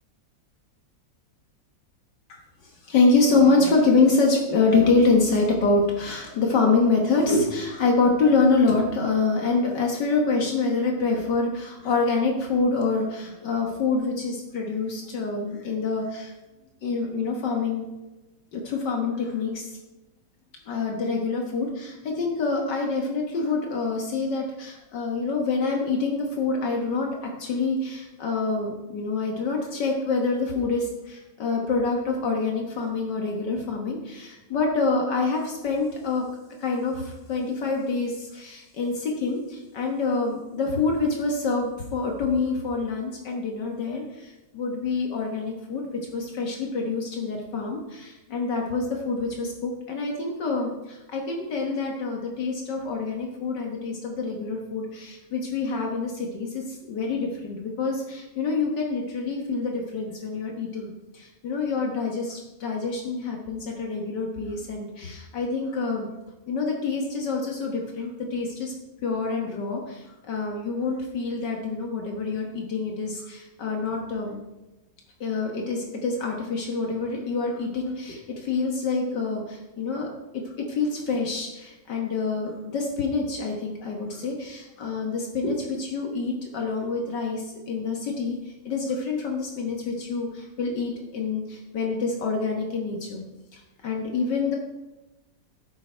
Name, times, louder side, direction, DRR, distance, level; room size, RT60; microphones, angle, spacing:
voice 1, 2.3-16.3 16.8-17.9 18.5-19.7 20.7-36.2 36.6-66.1 66.5-68.7 69.0-74.4 75.2-80.1 80.3-93.2 93.5-94.6, left 3 dB, 70° left, 0 dB, 1.9 m, -26 dB
12.0 x 8.3 x 4.5 m, 1.0 s
omnidirectional pair, 2.0 m